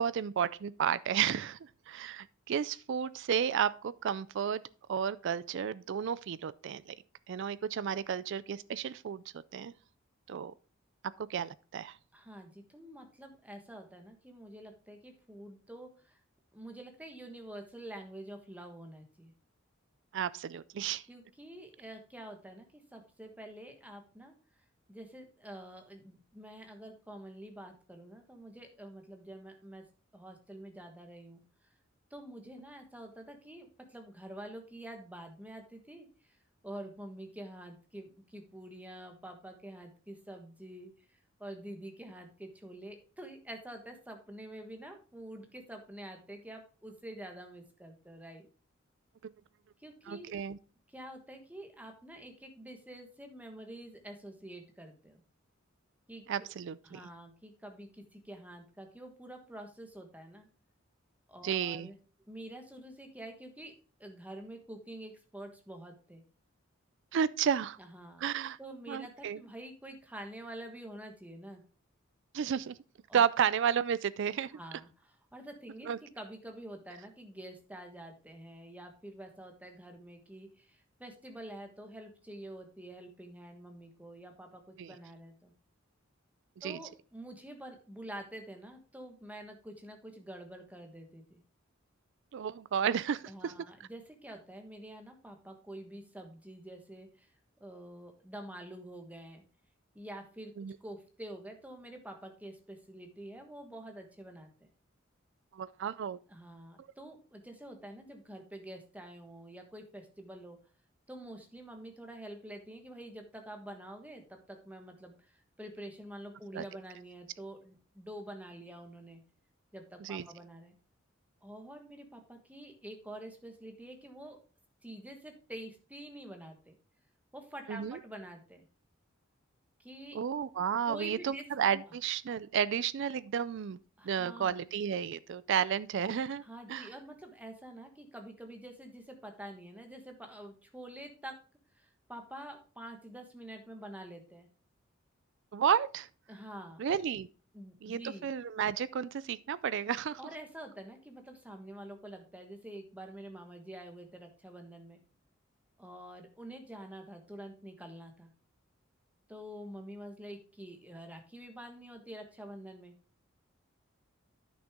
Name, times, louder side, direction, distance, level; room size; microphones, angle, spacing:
voice 1, 0.0-4.6 4.9-7.0 7.3-9.2 9.5-9.7 10.3-10.5 11.2-12.0 20.1-21.0 50.1-50.6 56.3-57.0 61.4-61.9 67.1-67.8 68.2-68.6 68.9-69.4 72.3-72.8 73.1-74.5 75.8-76.0 84.8-84.9 86.6-86.8 92.3-93.5 100.6-100.8 105.5-106.2 116.5-116.6 120.0-120.3 127.7-128.0 130.1-133.8 134.0-136.4 136.7-136.9 145.5-146.1 146.8-147.3 147.8-150.2, right 8 dB, 65° right, 0.4 m, -32 dB
voice 2, 12.1-16.2 16.5-19.3 21.1-22.6 22.9-24.3 24.9-29.8 30.1-31.4 32.1-36.1 36.6-40.9 41.4-48.4 49.8-50.3 50.9-55.2 56.1-56.2 56.8-60.5 61.3-61.9 62.3-63.7 64.0-66.2 67.8-68.2 68.6-71.6 73.1-73.2 74.5-74.9 75.3-85.5 86.6-91.4 93.3-97.3 97.6-99.4 99.9-100.5 100.8-104.7 106.3-110.6 111.1-115.1 115.6-119.2 119.7-120.7 121.4-124.4 124.8-126.8 127.3-128.6 129.8-130.2 130.9-131.4 134.0-134.5 136.4-141.3 141.8-144.5 146.3-146.8 147.5-148.2 150.2-155.0 155.8-158.3 159.3-162.9, right 1 dB, 5° right, 1.4 m, -47 dB
10.0 x 6.2 x 3.6 m
head